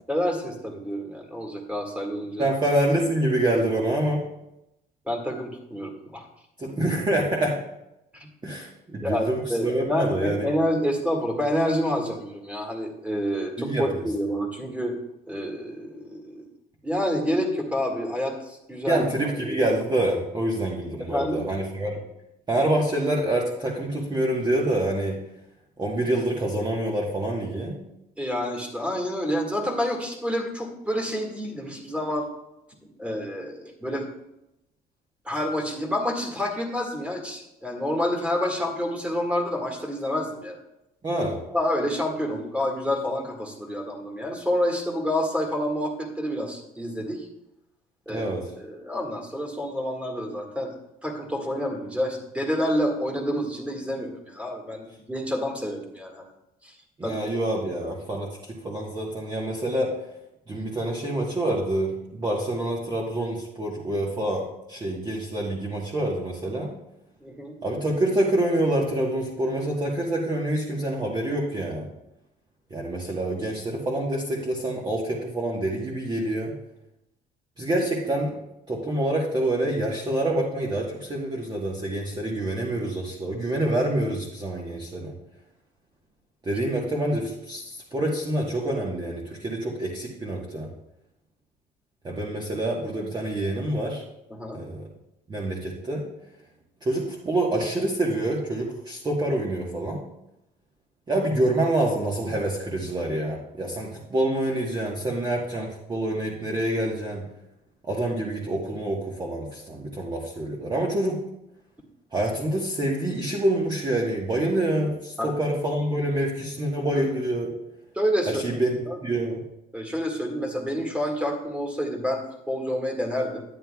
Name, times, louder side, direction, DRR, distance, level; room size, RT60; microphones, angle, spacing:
voice 1, 0.1-2.5 5.1-6.3 8.1-8.3 9.0-14.9 15.3-16.4 16.8-19.0 19.4-19.6 21.0-21.4 28.2-32.3 33.0-34.1 35.3-40.6 41.5-47.3 48.1-48.3 48.6-50.7 51.0-56.3 56.6-56.7 57.0-57.1 67.2-67.5 94.3-94.6 115.2-115.3 118.0-118.6 118.9-119.0 119.7-123.4, equal, 5° right, 2 dB, 1.9 m, -28 dB
voice 2, 2.4-4.2 6.6-7.6 8.4-10.5 13.6-14.1 18.9-22.0 22.5-25.2 25.8-27.8 41.0-41.4 48.1-48.5 57.0-59.9 60.5-64.4 64.7-66.7 67.6-71.8 72.7-76.5 77.6-78.3 78.7-85.1 86.4-90.7 92.0-94.0 94.5-94.8 95.3-96.0 96.8-100.0 101.1-107.2 107.8-111.2 112.1-117.5 118.3-118.7 119.0-119.4, right 1 dB, 25° right, -2 dB, 1.2 m, -26 dB
11.0 x 9.2 x 2.3 m, 0.87 s
cardioid pair, 110°, 17 cm